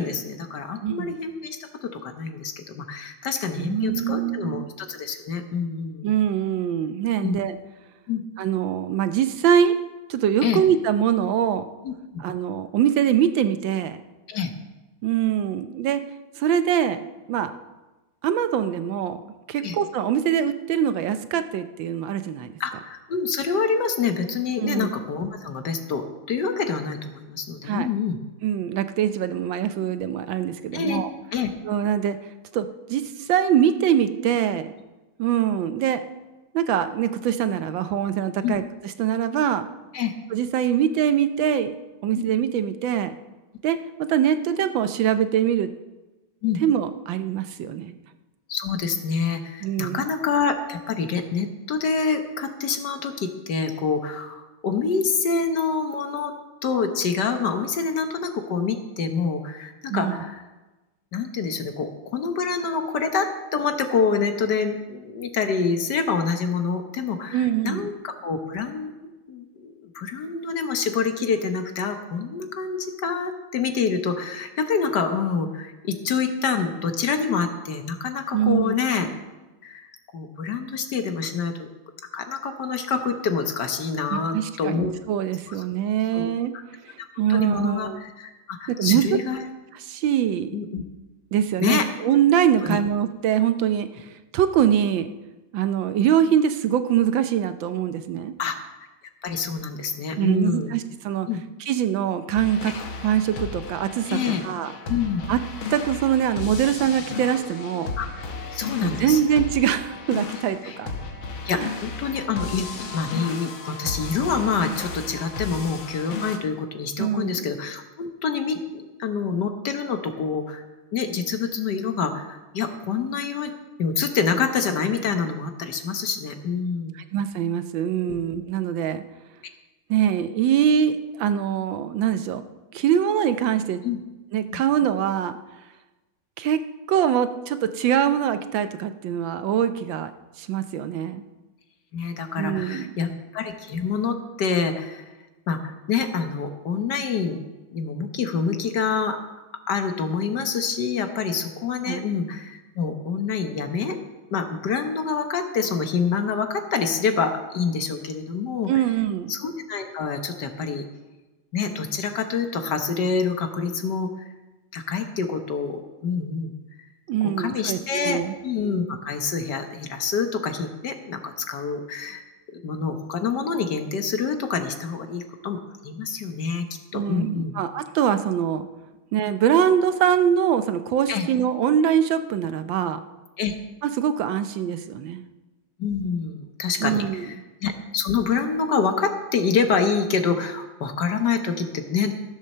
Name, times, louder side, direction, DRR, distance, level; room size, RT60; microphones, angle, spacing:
voice 1, 0.0-6.1 7.2-7.4 8.1-8.2 10.4-10.6 11.8-12.2 14.3-14.5 19.6-19.8 22.6-28.2 30.7-31.0 31.3-31.5 38.4-38.6 39.9-40.1 42.1-42.2 46.4-46.6 48.5-56.3 56.6-60.4 61.1-68.9 69.3-79.1 79.6-79.9 80.1-81.7 82.1-84.9 85.5-85.6 86.1-86.3 86.5-86.6 87.1-89.4 90.5-90.8 91.6-91.9 92.6-92.8 98.4-98.6 99.2-100.7 101.3-101.4 104.1-104.4 104.9-105.3 108.0-108.3 108.5-109.2 110.6-110.8 111.4-112.7 112.9-120.6 120.9-123.5 123.8-126.9 128.1-128.2 133.8-134.0 134.5-134.6 141.9-145.1 145.5-147.4 147.7-149.2 149.7-154.0 154.3-158.8 159.3-160.9 161.5-164.3 164.7-166.5 167.2-172.2 172.5-176.6 176.9-177.5 181.1-181.3 183.4-183.5 185.8-192.1, left 5 dB, 60° left, 7 dB, 1.5 m, -26 dB
voice 2, 0.8-1.1 3.6-4.7 6.0-7.6 8.4-9.7 10.1-11.7 12.2-14.0 15.0-16.0 16.4-17.0 17.3-17.5 18.2-19.2 19.5-22.5 24.6-24.9 27.6-27.9 28.4-31.1 31.6-32.2 32.5-34.7 35.2-36.0 36.5-38.6 39.0-39.6 40.3-41.7 42.0-43.2 43.6-45.7 46.6-47.9 49.6-50.1 59.9-60.2 67.3-67.8 78.3-78.7 84.1-86.5 86.8-88.0 88.7-89.2 89.8-90.5 91.3-95.1 95.5-98.3 100.2-101.3 101.6-102.7 103.0-104.7 105.3-105.4 105.7-107.9 108.8-110.9 111.6-111.7 117.0-117.3 127.1-129.0 129.9-132.4 132.7-133.8 134.3-135.3 136.4-136.6 136.9-140.1 140.4-141.2 142.4-142.9 151.9-152.0 158.7-159.3 167.1-168.3 176.9-178.7 179.1-183.0 183.8-185.2 186.8-187.3, right 9 dB, 75° right, 11 dB, 1.3 m, -23 dB
sound 1, 102.3-116.4, left 4 dB, 80° left, 2.1 m, -34 dB
14.5 x 7.4 x 6.5 m, 1.1 s
omnidirectional pair, 2.2 m